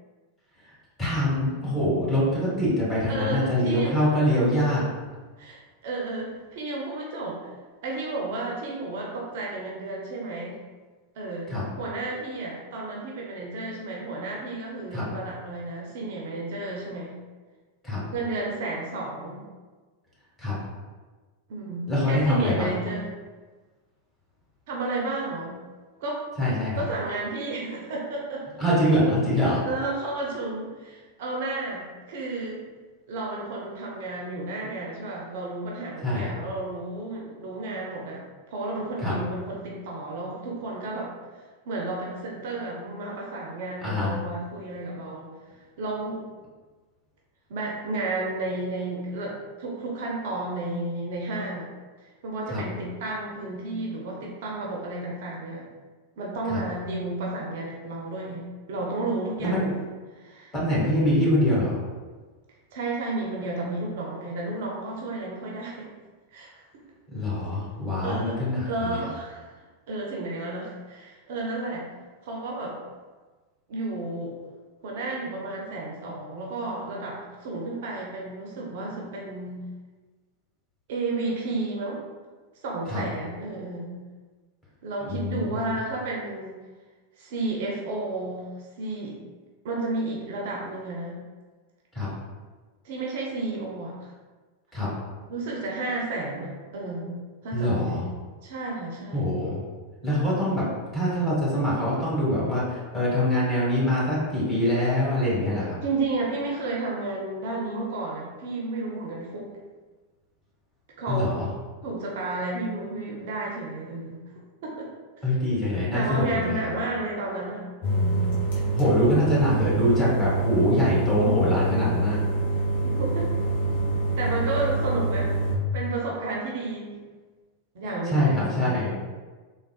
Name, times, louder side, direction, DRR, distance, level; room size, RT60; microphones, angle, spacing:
voice 1, 1.0-4.8 11.5-11.6 14.9-15.0 17.8-18.0 20.4-20.5 21.9-22.7 26.4-26.8 28.6-29.6 36.0-36.3 39.0-39.1 43.8-44.2 52.5-52.6 56.5-56.6 59.4-59.7 60.5-61.8 67.1-69.0 82.9-83.0 85.0-85.7 91.9-92.1 94.7-94.9 97.5-98.0 99.1-99.6 100.0-100.6 100.9-105.8 111.1-111.4 115.2-116.7 118.7-122.2 127.8-128.9, left 1 dB, 15° left, -8 dB, 1.3 m, -24 dB
voice 2, 3.1-4.5 5.4-7.5 7.8-10.6 11.2-17.2 18.1-19.4 21.5-23.2 24.7-25.6 26.0-26.2 26.7-28.5 29.6-32.6 33.1-38.2 38.5-41.1 41.6-45.3 45.8-46.2 47.5-51.7 52.2-55.7 56.2-59.8 60.1-60.5 62.7-65.9 66.3-66.6 68.0-68.4 68.6-69.5 69.9-71.8 72.2-72.8 73.7-74.3 74.8-79.6 80.9-82.0 82.6-84.0 84.8-86.6 87.2-88.5 88.8-89.2 89.6-91.2 92.8-94.1 95.3-98.0 98.4-99.3 105.8-109.5 111.0-111.5 111.8-114.3 114.6-114.9 115.2-115.3 115.9-118.3 122.8-123.3 124.2-125.3 125.7-127.0 127.7-128.9, right 2 dB, 50° right, -2 dB, 0.5 m, -32 dB
sound 1, 117.8-125.5, right 3 dB, 60° left, 0.8 m, -26 dB
3.4 x 2.1 x 2.3 m, 1.3 s
figure-of-eight pair, 90°, 0 cm